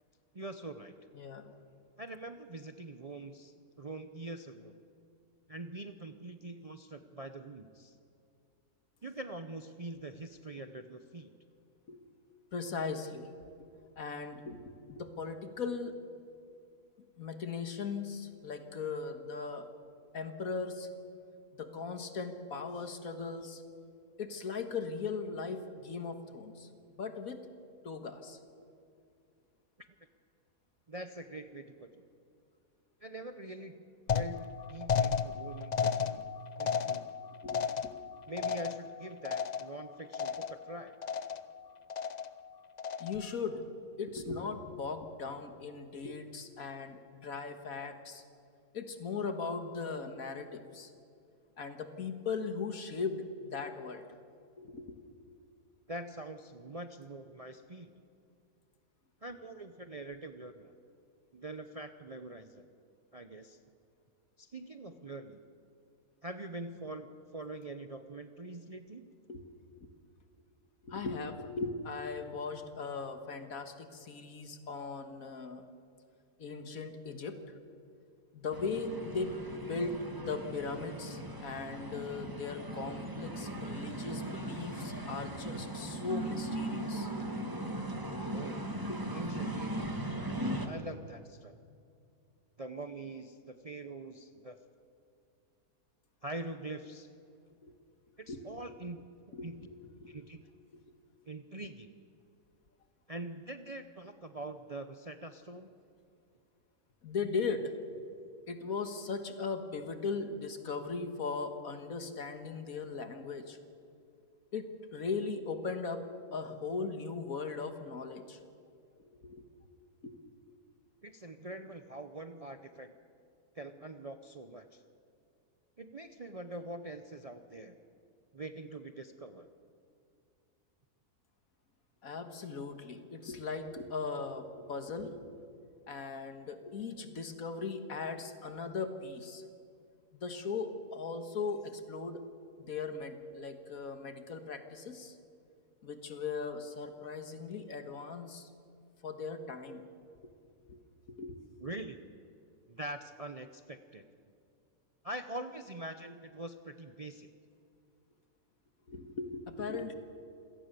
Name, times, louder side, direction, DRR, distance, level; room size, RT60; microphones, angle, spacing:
voice 1, 0.3-0.9 2.0-4.7 5.5-8.0 9.0-11.3 30.9-31.9 33.0-36.2 36.6-37.0 38.3-41.0 55.9-57.9 59.2-60.7 61.3-62.7 63.1-63.6 64.4-65.4 66.2-69.1 88.3-88.6 89.1-89.9 90.6-91.5 92.6-94.6 96.2-97.1 98.2-99.0 99.4-99.6 100.1-100.4 101.3-101.9 103.1-105.7 121.0-122.9 123.5-124.8 125.8-127.8 128.3-129.5 151.6-152.0 152.7-154.0 155.0-157.3, right 2 dB, 35° right, 8 dB, 0.7 m, -44 dB
voice 2, 1.1-1.5 11.9-12.0 12.5-13.3 13.6-13.7 14.0-16.0 17.2-19.7 20.1-20.9 21.5-23.6 24.2-27.4 27.8-28.4 37.4-37.6 43.0-43.7 44.0-48.2 48.7-50.9 51.6-54.1 54.6-55.0 69.3-69.5 70.8-75.7 76.4-77.4 78.3-87.1 87.5-87.9 88.2-88.3 88.9-89.0 97.6-97.7 98.3-98.4 99.3-99.5 100.0-100.1 107.0-108.0 108.5-113.6 114.5-116.0 116.3-118.4 119.2-119.4 120.0-120.2 132.0-135.4 135.9-139.4 140.1-142.2 142.6-145.2 145.8-148.5 149.0-149.8 150.2-150.3 150.7-150.8 151.1-151.4 158.9-159.9, left 4 dB, 65° left, 8 dB, 1.9 m, -38 dB
sound 1, 34.1-39.9 40.1-40.7 41.0-41.6 41.9-42.4 42.8-43.3, left 6 dB, 50° left, 0.5 m, -34 dB
sound 2, 78.5-90.7, right 1 dB, 15° right, 1.5 m, -38 dB
27.0 x 17.5 x 6.9 m, 2.4 s
omnidirectional pair, 1.6 m